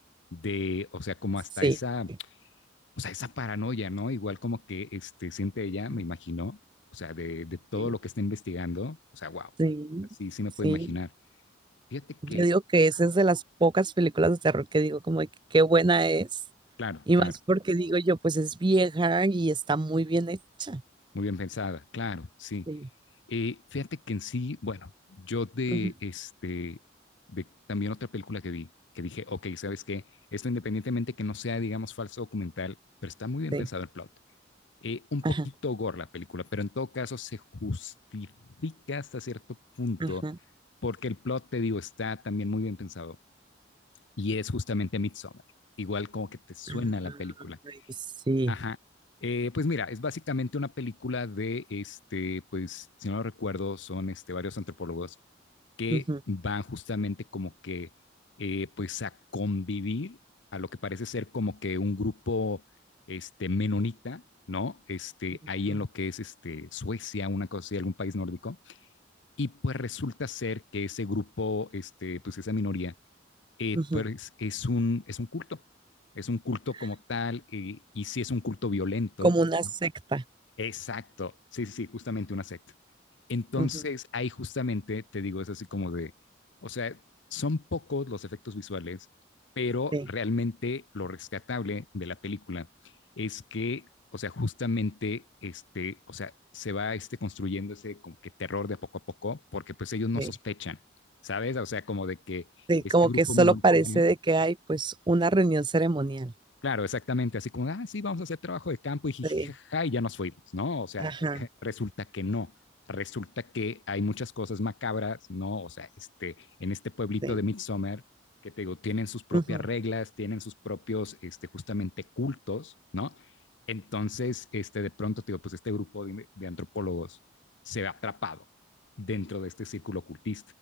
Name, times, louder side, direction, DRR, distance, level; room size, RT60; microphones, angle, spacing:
voice 1, 0.3-2.1 3.0-6.6 6.9-9.5 10.2-11.1 11.9-12.5 16.8-17.3 21.1-22.7 23.3-26.8 27.3-28.7 28.9-30.0 30.3-32.8 33.0-34.1 34.8-38.3 38.6-39.4 39.8-40.3 40.8-43.2 44.2-45.3 45.8-47.6 48.5-48.8 49.2-55.1 55.8-57.9 58.4-60.2 60.5-62.6 63.1-64.2 64.5-68.8 69.4-72.9 73.6-75.6 76.1-79.4 80.6-82.6 83.3-86.1 86.6-87.0 87.3-89.1 89.6-92.7 93.2-98.8 99.2-100.8 101.2-102.4 102.8-104.0 106.6-112.5 112.9-118.0 118.4-123.2 123.7-127.2 127.7-128.4 129.0-130.4, left 3 dB, 80° left, 0.8 m, -33 dB
voice 2, 9.6-10.1 10.6-10.9 12.3-15.3 15.5-16.3 17.1-20.8 22.7-22.8 25.7-25.9 33.5-33.7 35.2-35.4 40.0-40.3 46.7-46.8 48.3-48.5 55.9-56.2 73.8-74.0 79.2-80.2 83.6-83.7 89.9-90.0 100.2-100.3 102.7-106.3 109.3-109.5 111.0-111.4 117.2-117.3 119.3-119.6, right 2 dB, 25° right, 0.5 m, -25 dB
open air
head